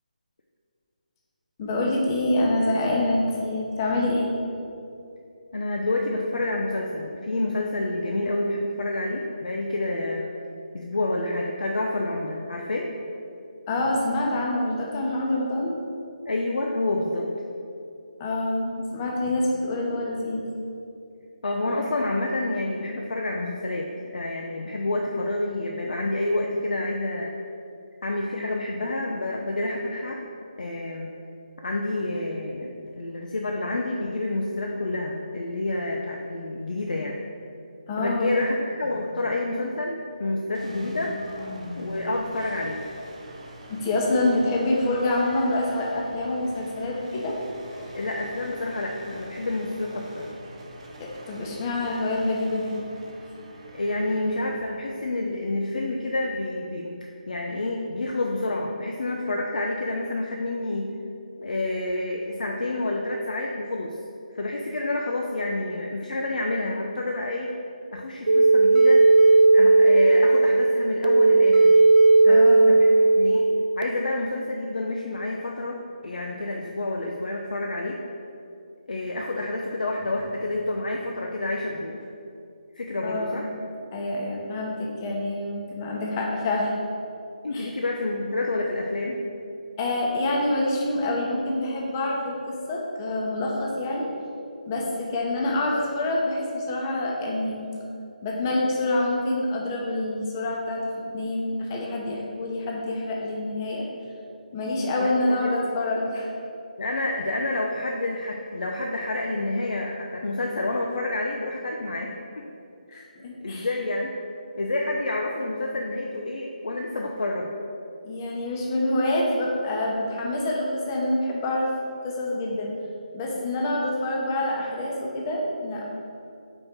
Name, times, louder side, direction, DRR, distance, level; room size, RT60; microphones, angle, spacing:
voice 1, 1.6-4.4 13.7-15.7 18.2-20.5 37.9-38.3 40.7-40.9 41.4-41.8 43.7-47.3 47.7-47.9 51.0-52.7 72.3-72.8 83.0-83.4 83.9-86.7 87.5-87.7 89.8-94.1 94.7-97.7 98.2-103.9 104.5-106.3 112.9-113.7 118.0-121.7 122.0-122.7 123.1-125.8, left 1 dB, 25° left, -2 dB, 0.8 m, -26 dB
voice 2, 5.5-10.3 10.7-12.9 16.3-17.3 21.4-27.3 28.0-30.2 30.6-31.1 31.6-37.2 38.0-41.2 41.8-42.8 47.9-50.3 53.7-61.0 61.4-64.0 64.3-67.6 67.9-69.1 69.5-71.7 72.2-72.9 73.2-73.5 73.8-78.0 78.9-82.1 82.7-83.5 87.4-89.2 105.0-105.6 106.8-112.5 112.9-113.0 113.4-114.1 114.6-117.5, left 2 dB, 70° left, 0 dB, 0.5 m, -28 dB
sound 1, 40.5-56.5, right 1 dB, 40° right, 1.0 m, -45 dB
sound 2, 68.3-73.8, right 3 dB, 70° right, 0.4 m, -16 dB
4.5 x 4.2 x 5.0 m, 2.6 s
figure-of-eight pair, 155°, 5 cm